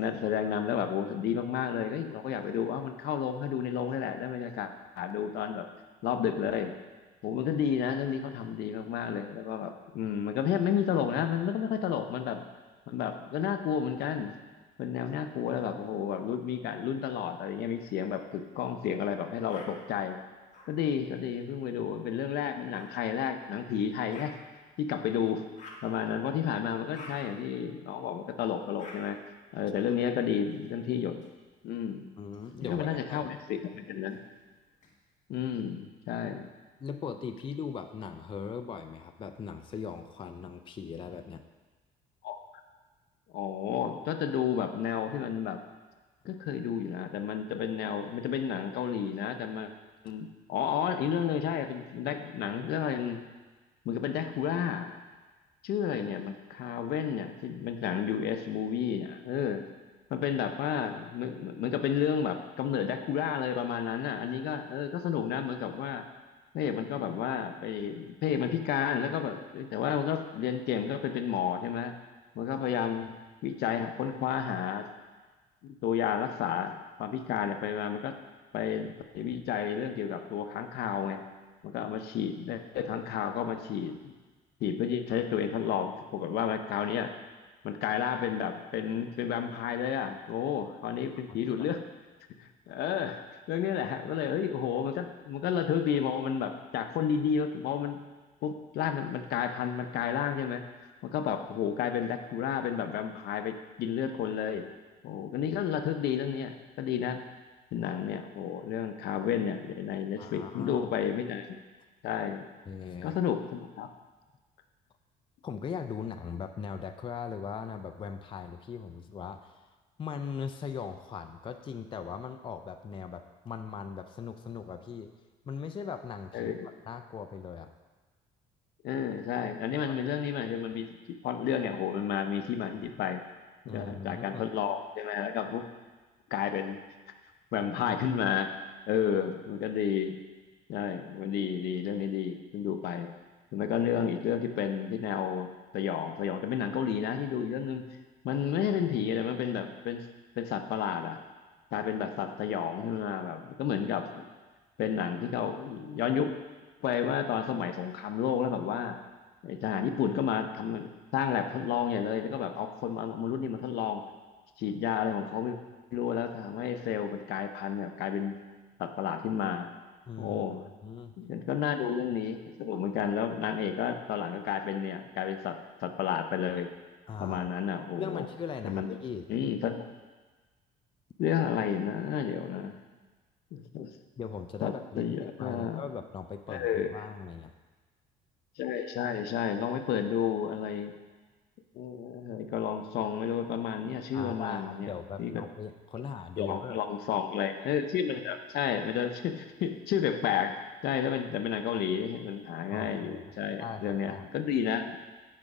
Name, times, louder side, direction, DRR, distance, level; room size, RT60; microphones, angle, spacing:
voice 1, 0.0-5.7 6.0-6.7 7.2-12.4 12.9-14.4 14.8-20.2 20.7-24.3 24.8-25.4 25.8-29.2 29.5-31.3 31.6-32.1 32.6-34.2 35.3-36.5 42.2-42.4 43.3-45.6 46.3-49.7 50.0-53.2 53.8-55.0 55.6-59.6 60.1-66.1 66.5-71.9 72.4-73.2 73.4-74.9 75.6-78.1 78.5-81.2 81.6-84.1 84.6-87.1 87.6-91.8 92.4-93.2 93.5-98.0 98.4-100.6 101.0-104.7 105.0-107.2 107.7-111.6 112.0-112.5 113.0-113.9 126.3-126.7 128.8-130.9 131.2-133.2 133.6-135.6 136.3-136.8 137.5-138.5 138.9-140.2 140.7-143.1 143.5-147.8 148.2-150.1 150.4-151.2 151.7-154.2 154.8-156.3 156.8-159.0 159.4-164.0 164.6-165.6 165.9-168.4 168.8-169.7 170.2-170.7 171.2-176.7 177.2-178.3 178.6-179.0 179.3-179.9 181.2-182.8 183.5-183.9 184.6-185.8 186.5-187.1 188.6-190.9 191.7-194.9 195.2-195.4 196.4-200.6 200.8-205.0, left 8 dB, 70° left, 7 dB, 0.6 m, -31 dB
sound 1, 19.5-19.7 20.5-20.7 22.7-22.9 24.1-24.3 25.6-25.8 26.9-27.1 28.8-29.0 30.5-31.3 32.2-33.1 34.1-34.9, left 4 dB, 45° left, 1.8 m, -50 dB
voice 2, 32.2-33.3 36.8-41.4 46.2-46.3 91.3-91.7 110.2-110.9 112.7-113.2 115.4-119.5 120.0-125.1 125.5-127.7 133.7-134.4 170.1-170.5 170.8-171.1 177.1-177.5 178.0-179.3 184.2-187.5 194.1-196.8 201.7-201.8 202.7-203.3 203.6-204.3, left 6 dB, 30° left, 7 dB, 0.4 m, -39 dB
7.5 x 5.1 x 4.8 m, 1.3 s
cardioid pair, 110°, 17 cm